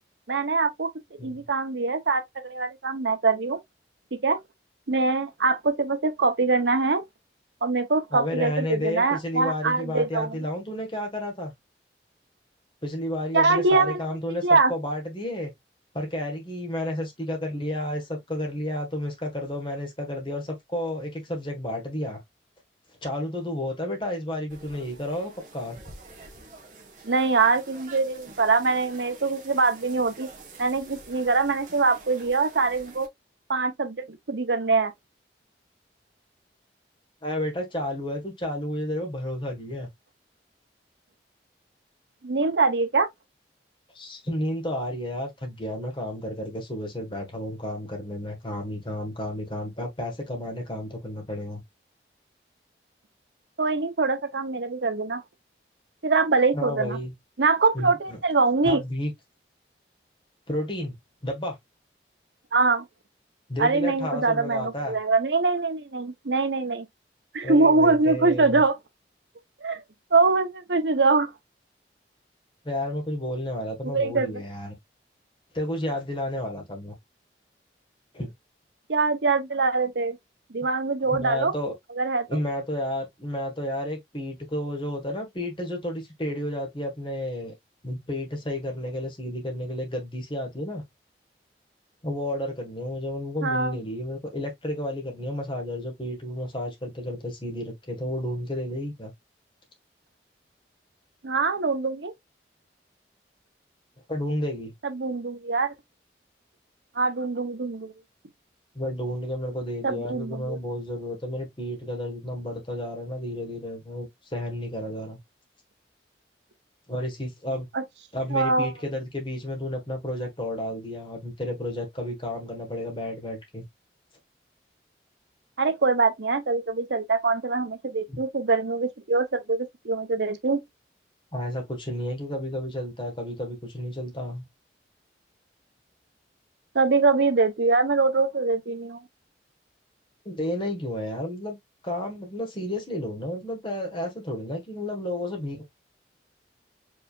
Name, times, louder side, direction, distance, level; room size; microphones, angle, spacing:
voice 1, 0.3-0.9 1.2-3.6 4.1-4.4 4.9-7.0 7.6-10.4 13.3-14.0 14.4-14.7 27.0-30.3 30.6-33.1 33.5-34.9 42.2-43.1 53.6-55.2 56.0-57.0 57.4-58.8 62.5-62.8 63.6-66.9 67.3-68.8 69.6-69.8 70.1-71.3 73.8-74.3 78.9-80.2 80.5-81.5 81.9-82.3 93.4-93.7 101.2-102.1 104.8-105.7 106.9-107.9 109.8-110.6 117.7-117.8 118.3-118.7 125.6-130.6 136.7-139.0, right 3 dB, 80° right, 0.8 m, -23 dB
voice 2, 8.1-11.5 12.8-15.5 15.9-22.2 23.0-25.8 37.2-39.9 43.9-51.6 56.5-57.1 57.7-58.2 58.6-59.1 60.5-60.9 61.2-61.6 63.5-65.0 67.4-68.6 72.6-74.8 75.5-76.9 78.1-78.3 81.0-81.7 82.3-87.5 87.8-90.8 92.0-99.1 104.1-104.7 108.7-115.2 116.9-117.7 118.1-123.6 128.1-128.2 131.3-134.4 140.2-141.6 141.8-145.6, left 1 dB, 30° left, 1.5 m, -31 dB
sound 1, 24.5-33.1, right 3 dB, 45° right, 1.4 m, -47 dB
4.8 x 3.8 x 2.4 m
head